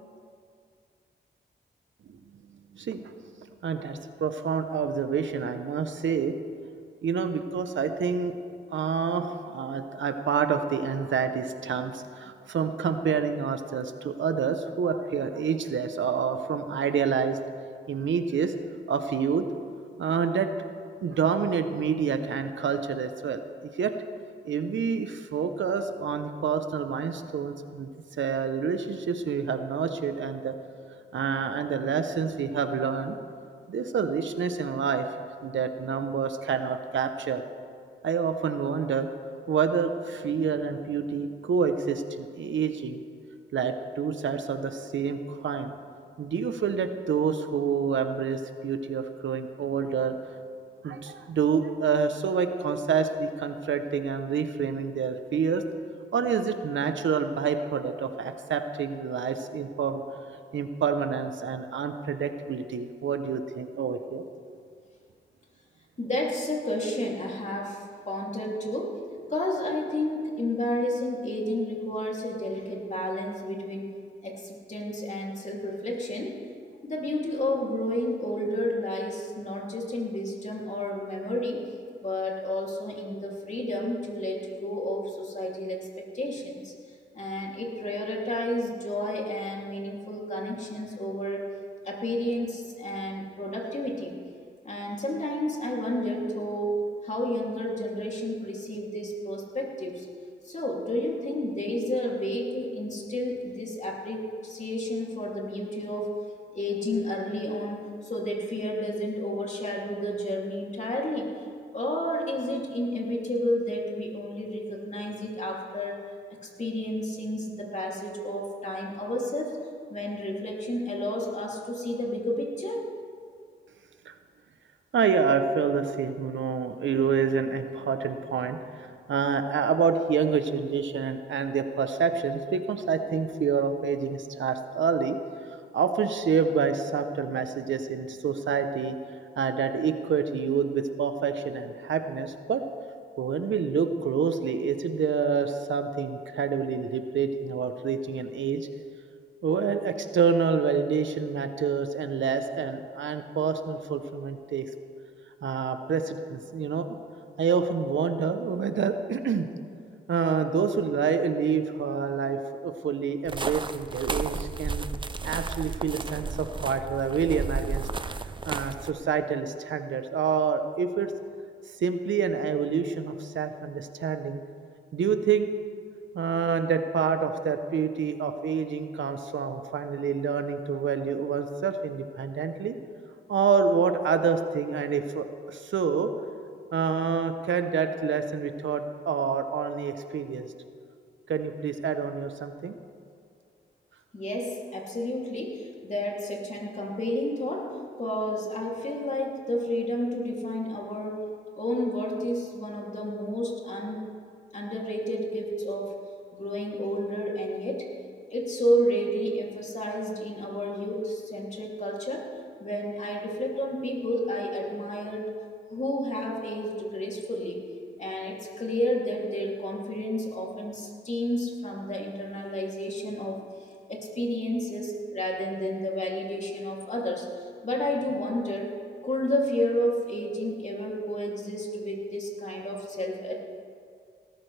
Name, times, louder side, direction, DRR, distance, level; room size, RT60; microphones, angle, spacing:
voice 1, 2.7-3.1 3.6-6.4 7.0-8.3 8.7-17.4 17.9-18.5 18.9-19.5 20.0-20.5 21.0-23.9 24.4-27.9 28.2-30.5 31.1-33.2 33.7-35.1 35.4-37.4 38.0-39.1 39.5-43.0 43.5-45.7 46.2-50.2 50.8-55.6 56.1-60.0 60.5-64.2 124.1-124.2 124.9-135.2 135.7-139.0 139.4-142.6 143.2-148.7 149.4-154.7 155.4-157.0 157.4-159.5 160.1-164.9 165.2-167.9 168.5-171.1 171.8-174.4 174.9-175.5 176.1-182.8 183.3-186.1 186.7-190.5 191.3-192.7, right 6 dB, 85° right, 9 dB, 0.8 m, -27 dB
voice 2, 66.0-68.9 69.3-76.4 76.8-81.6 82.0-85.9 86.1-86.7 87.1-91.4 91.8-94.1 94.6-96.7 97.0-100.1 100.4-106.1 106.5-107.8 108.0-111.3 111.7-115.9 116.6-119.6 119.9-122.8 194.1-197.7 198.0-201.2 201.6-204.0 204.5-206.0 206.3-207.9 208.3-212.3 212.6-215.3 215.7-217.6 218.0-223.4 223.9-228.7 229.0-233.3, left 1 dB, 40° left, -2 dB, 2.8 m, -31 dB
Crunching Snow Edited, 163.3-168.9, right 4 dB, 25° right, 0.5 m, -33 dB
18.5 x 13.5 x 3.3 m, 2.2 s
cardioid pair, 70°, 19 cm